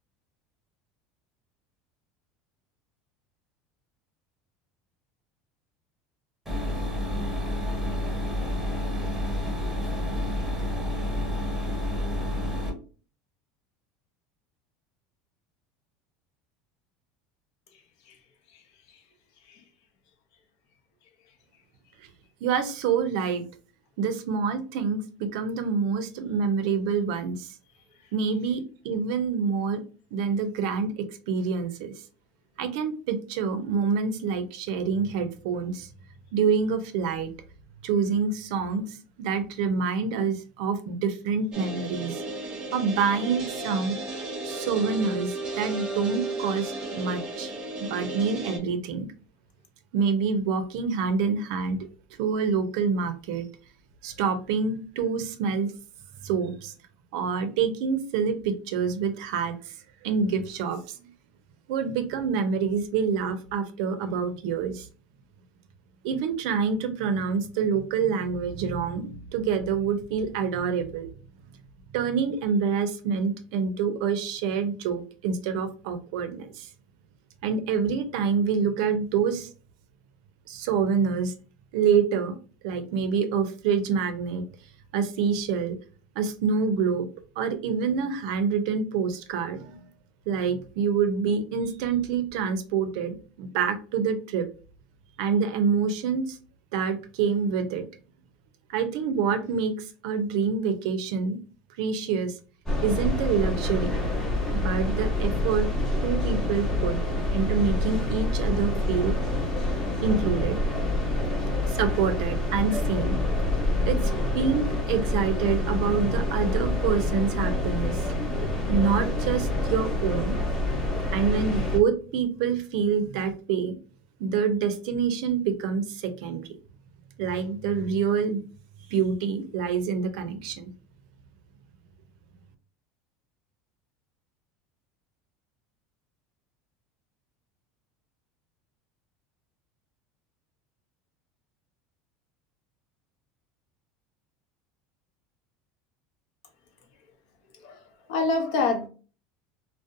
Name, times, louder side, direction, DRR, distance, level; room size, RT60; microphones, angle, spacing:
sound 1, 6.5-12.7, left 1 dB, 5° right, 1.0 m, -29 dB
voice 1, 22.4-23.4 24.0-27.5 28.1-29.8 30.1-31.9 32.6-35.9 36.3-37.3 37.8-42.2 42.7-44.0 44.4-47.5 47.8-49.1 49.9-51.9 52.2-53.5 54.0-55.7 56.2-56.7 57.1-59.7 60.0-61.0 61.7-64.9 66.0-71.1 71.9-76.7 77.4-79.5 80.5-81.3 81.7-82.4 82.6-84.4 84.9-85.8 86.2-87.1 87.4-89.8 90.3-94.5 95.2-96.4 96.7-97.9 98.7-101.4 101.8-102.3 102.8-103.9 104.5-105.7 106.0-107.0 107.3-109.2 110.0-110.6 111.7-113.2 113.8-118.2 118.7-120.3 121.1-123.8 124.2-126.4 127.2-128.4 128.9-130.7, right 6 dB, 75° right, 9 dB, 0.4 m, -26 dB
sound 2, 41.5-48.6, right 2 dB, 25° right, 0.6 m, -34 dB
sound 3, 102.7-121.8, left 1 dB, 10° left, 0.7 m, -27 dB
voice 2, 148.1-148.9, left 3 dB, 75° left, 5 dB, 0.6 m, -27 dB
2.6 x 2.0 x 2.4 m, 0.37 s
supercardioid pair, 135°, 4 cm